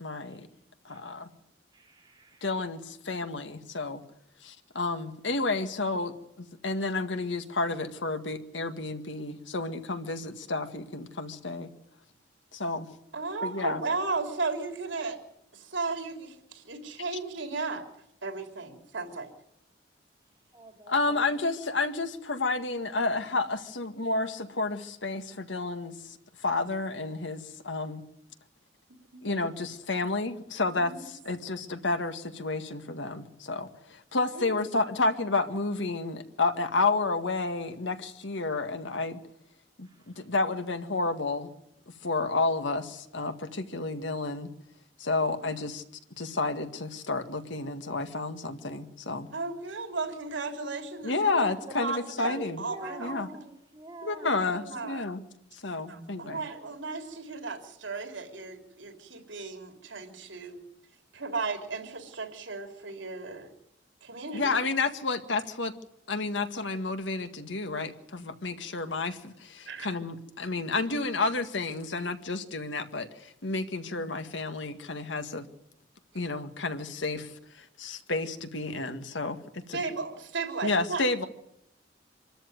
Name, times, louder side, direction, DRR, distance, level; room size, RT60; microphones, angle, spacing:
voice 1, 0.0-0.5 0.9-1.3 2.4-4.0 4.4-11.7 12.5-12.9 13.4-13.8 20.9-28.0 29.2-39.2 39.8-39.9 40.2-41.5 42.0-44.5 45.0-45.8 46.2-49.3 51.0-52.6 53.0-53.3 54.0-55.2 55.5-56.4 64.3-65.7 66.1-75.5 76.1-79.8 80.6-81.3, left 3 dB, 85° left, 8 dB, 1.9 m, -31 dB
voice 2, 1.7-2.5 20.5-21.2 39.8-40.1 51.4-51.9 52.2-54.5, right 2 dB, 20° right, 1 dB, 3.8 m, -44 dB
voice 3, 13.1-15.2 15.5-17.9 18.2-19.3 28.9-29.2 30.8-31.1 34.3-34.5 45.4-45.5 49.3-51.5 51.8-53.4 54.5-55.0 55.9-60.6 61.1-63.5 64.0-64.5 69.7-69.9 79.7-81.0, right 3 dB, 90° right, 5 dB, 3.5 m, -35 dB
26.0 x 13.5 x 9.5 m, 0.80 s
head